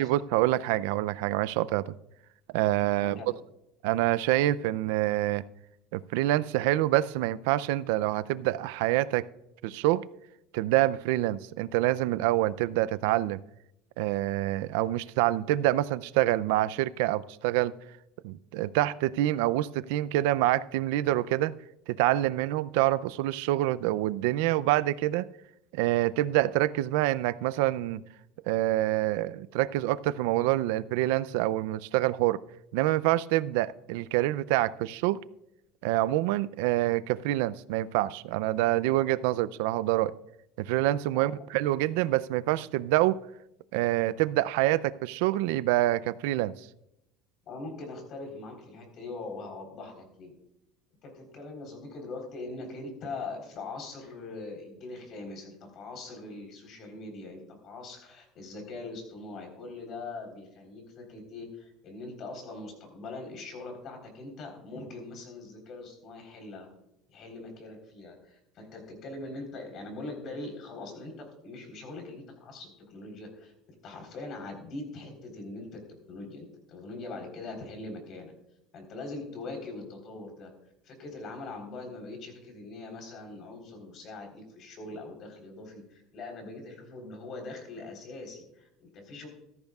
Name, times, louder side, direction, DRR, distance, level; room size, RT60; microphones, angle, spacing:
voice 1, 0.0-1.9 2.5-3.2 3.8-5.4 5.9-9.3 9.6-10.0 10.5-13.4 14.0-17.7 18.2-21.5 21.9-25.3 25.7-28.0 28.5-32.4 32.7-35.2 35.8-40.1 40.6-43.2 43.7-46.5, right 15 dB, 80° right, 17 dB, 0.4 m, -26 dB
voice 2, 3.0-3.3 41.1-41.3 47.5-50.3 51.0-66.7 67.1-73.5 73.8-75.8 76.1-78.3 78.7-80.5 80.8-89.3, left 3 dB, 45° left, 3 dB, 3.9 m, -42 dB
14.5 x 13.5 x 2.4 m, 0.83 s
supercardioid pair, 130°, 0 cm